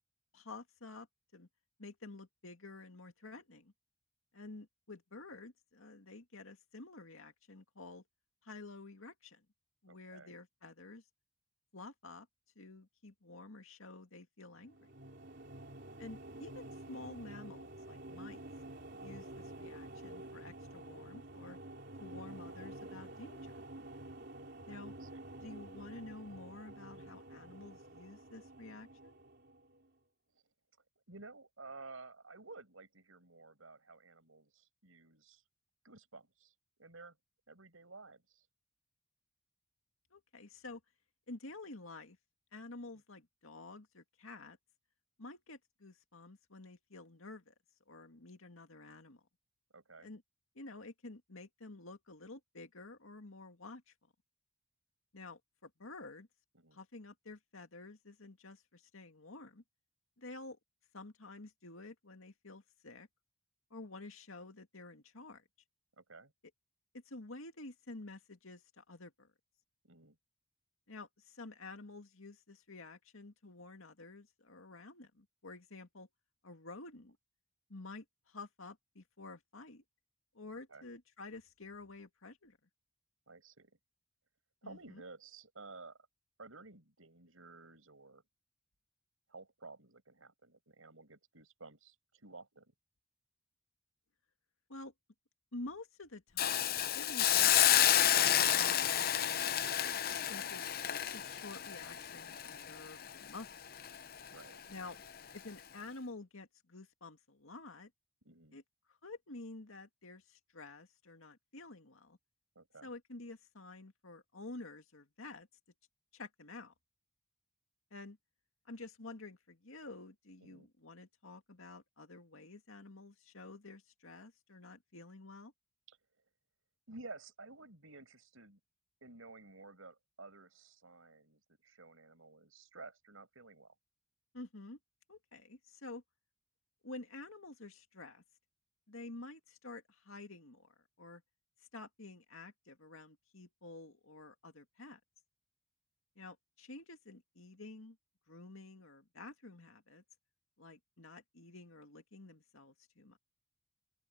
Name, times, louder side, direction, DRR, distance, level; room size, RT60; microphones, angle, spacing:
voice 1, 0.3-1.1 1.3-1.5 1.8-3.7 4.3-8.0 8.4-9.4 9.8-11.0 11.7-12.3 12.6-14.9 16.0-18.4 19.0-21.6 22.0-23.6 24.7-24.9 25.4-29.2 40.1-40.8 41.3-42.2 42.5-44.6 45.2-47.5 47.9-49.2 50.0-50.2 50.5-53.9 55.1-56.3 56.7-59.6 60.2-60.6 60.9-63.1 63.7-65.4 66.9-69.3 70.9-76.1 76.4-77.2 77.7-79.8 80.3-82.6 84.6-85.0 94.7-94.9 95.5-99.3 100.3-103.5 104.7-105.0 105.3-107.9 108.5-108.6 108.9-112.2 112.8-115.5 116.1-116.7 117.9-118.2 118.7-125.5 134.3-134.8 135.1-136.0 136.8-138.2 138.9-141.2 141.7-145.0 146.2-148.0 148.3-150.0 150.6-153.2, left 2 dB, 80° left, 2.2 m, -50 dB
voice 2, 9.9-10.3 25.0-25.3 30.3-30.4 31.1-35.4 35.8-36.5 36.8-37.2 37.5-38.4 42.9-43.0 49.7-50.1 56.5-56.8 66.0-66.3 69.8-70.2 80.7-80.8 83.3-83.7 84.6-86.0 86.4-88.2 89.3-92.7 100.1-100.3 104.3-104.6 108.2-108.6 112.6-112.9 120.4-120.7 125.9-126.0 126.9-128.6 129.0-133.7, right 3 dB, 85° right, 5.8 m, -53 dB
sound 1, 14.6-29.9, right 1 dB, 50° right, 3.8 m, -50 dB
Hiss, 96.4-103.4 103.8-104.0, left 11 dB, 45° left, 0.7 m, -30 dB
open air
head